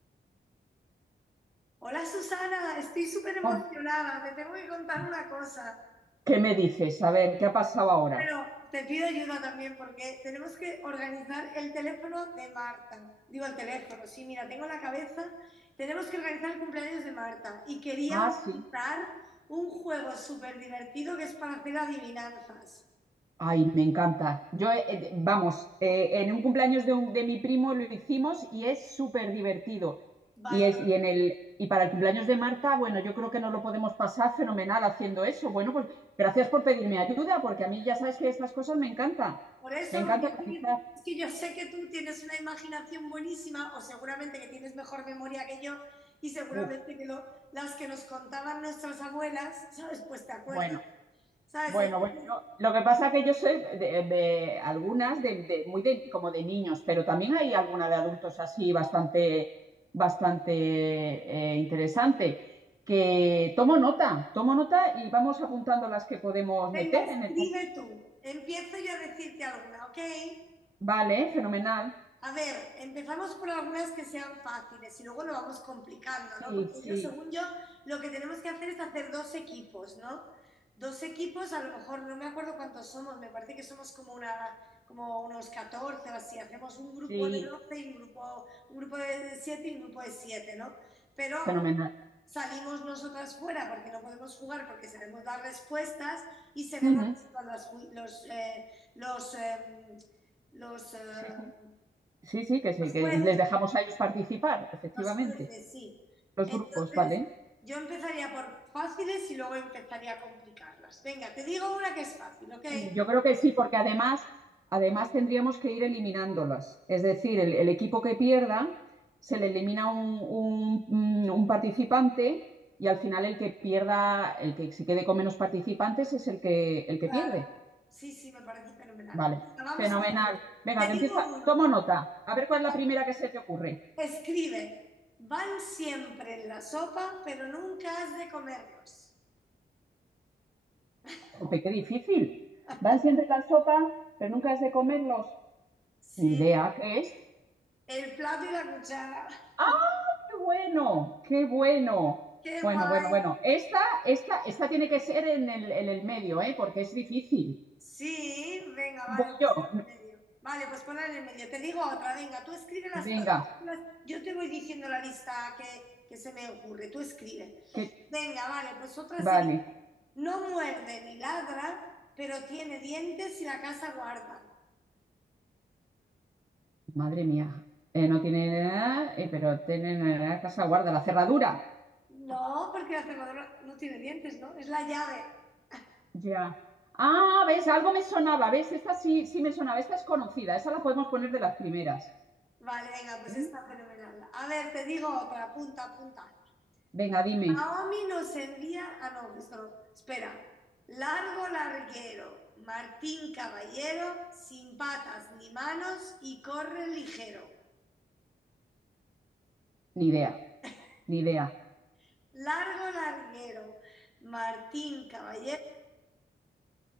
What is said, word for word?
Hola Susana, estoy súper Oh, emocionada, te tengo que contar una cosa. ¿qué me dices? A ver, ¿qué ha pasado ahora? Pero te pido ayuda también porque tenemos que organizar el teléfono de Marta. Digo el teléfono, sí, mira, tengo la cabeza. Tenemos que organizar el cumpleaños de Marta y quería Ah, sí. organizar un juego súper divertido que es para hacer adivinanzas. Ay, me encanta. Yo, eh, eh, vamos, eh, en un cumpleaños de, un- de mi primo lo hicimos y es súper divertido. Y, Vale, es, y, en el, y para el cumpleaños de Marta, bueno, yo creo que nos lo podemos pasar fenomenal haciendo eso. Bueno, pues gracias por pedirme ayuda, porque a mí ya sabes que estas cosas me encantan. por Me eso, porque encanta es que, organizar. es que yo sé que tú tienes una imaginación buenísima, o seguramente que tienes mejor memoria que yo, y Uf, seguramente que lo- las que nos contaban nuestras abuelas, ¿sabes? Pues te acuerdas, bueno. ¿sabes? Bueno, bueno, Entonces, yo- lo que pasa es que yo soy de, de algunas de, de- muy de, como de niños, pero también hay alguna de adultos así bastante, bastante eh, interesante. Que tomo nota, tomo nota y vamos apuntando las que podemos venga, meter en el. escribe tú. Empiezo yo a decirte alguna, ¿ok? Vale, fenomenal. A ver, empezamos por algunas que sean fáciles y luego lo vamos complicando, ¿no? Sí, Porque yo, sí. según yo, lo que tenemos que hacer es hacer dos equipos, ¿no? Dos equipos, a lo mejor no me acuerdo cuántos somos, me parece que somos como una, como unos catorce o así. Hacemos un grupo de Sí, doce y un grupo, un grupo de siete y un grupo de siete, ¿no? Pero fenomenal. salimos nosotras fuera porque no podemos jugar porque sabemos dar respuestas y seremos Ujú. los, los, eh, los, eh, los, Sí, eh, sí. Sí, sí, que sí, los que les jueces. dejamos a ellos participar, Los efectivamente. jueces, sí. Los grupos, Entonces, ¿vale? yo empezaría por fáciles y luego empezaría a complicarlas. Venga, te digo una que es fácil, ¿ok? Sí, yo creo que sí, porque además, además tendríamos que ir eliminándolas. Es decir, el, el equipo que pierda se le elimina un, un- un participante y al final el que pierda, el que se quede con menos participantes es el que, el que Claro. pierde. Sí, sí, me parece fenomenal. Vale, Vamos a fenomenal. ver. Venga, Te que digo empieza, tomo una. nota. A ver cuál es la primera que se te ocurre. Escribe. Van siempre en la sopa, pero nunca has de comerlos. Jope, qué difícil. Van siempre la sopa, pero nunca has de comerlos. Ni Sí, idea, ¿qué es? el plato y la cuchara. ¡Qué bueno! ¡Qué bueno! ¡Qué Bueno, bueno, guay! bueno. Esta, esta, esta tiene que ser en el, en el medio, ¿eh? Porque es difícil. Sí, venga, vale, Voy yo. pues en el medio. Vale, pues ponla en el medio. Te digo otra, venga, tú escribe las Venga, cosas. Yo te voy diciendo la lista que, que se me ocurre, tú escribe. que, Venga, vale, pues otra sería, vale. no muerde ni ladra, pero tiene dientes y la casa guarda. Madre mía. Eh, no tiene nada, eh, pero tiene la casa guarda, la cerradura. No, porque la cerradura no tiene dientes, ¿no? Es la llave. Ya. Ah, ves, algo me sonaba, ves, esta sí, sí me sonaba, esta es conocida, esa la podemos poner de las primeras. Vale, venga, pues ¿Eh? está fenomenal. A ver, te digo otra, apunta, apunta. Venga, dime. Naomi nos envía, ah no, esto no, espera. Largo larguero, Martín Caballero, sin patas ni manos y corre ligero. Ni idea, ni idea. Largo larguero, Martín Caballero,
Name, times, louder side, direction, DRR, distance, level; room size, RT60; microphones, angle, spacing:
voice 1, 1.8-5.8 8.2-19.2 19.5-22.8 30.4-31.0 39.6-40.6 41.1-46.0 46.2-50.8 51.5-52.3 66.7-70.4 72.2-84.6 84.9-91.6 92.3-97.0 97.3-100.0 100.5-101.7 102.8-103.5 104.9-106.0 106.5-107.1 107.6-112.9 127.0-127.5 127.9-130.4 130.8-131.6 132.7-132.8 134.0-134.8 135.2-139.1 141.0-141.4 142.7-143.0 146.1-146.5 147.9-149.8 152.4-153.2 157.9-159.4 159.9-163.3 163.6-169.5 170.2-174.5 182.1-185.3 185.7-185.9 192.6-196.3 197.5-199.7 200.1-200.5 200.9-207.5 210.6-211.0 212.0-215.6, equal, ahead, 0 dB, 3.8 m, -38 dB
voice 2, 6.3-8.2 18.1-18.4 23.4-30.0 30.5-31.3 31.6-39.4 39.9-40.2 40.6-40.8 46.5-46.7 50.5-50.8 51.7-59.5 59.9-62.4 62.9-67.3 70.8-71.9 76.5-77.1 87.1-87.5 91.5-91.9 96.8-97.1 101.1-101.3 102.2-104.7 105.0-105.3 106.4-107.3 112.7-114.2 114.7-118.8 119.2-122.4 122.8-127.4 129.1-129.4 129.8-130.4 130.7-133.8 141.3-142.4 142.8-143.9 144.2-145.3 146.2-147.1 149.6-152.2 152.6-157.6 159.1-159.8 163.0-163.4 167.7-167.9 169.2-169.6 176.9-177.6 177.9-181.6 186.1-186.5 187.0-192.1 193.3-193.5 196.9-197.6 210.0-210.4 211.1-211.5, right 3 dB, 20° right, 10 dB, 0.7 m, -27 dB
28.0 x 24.0 x 5.3 m, 1.0 s
wide cardioid pair, 135°, 18 cm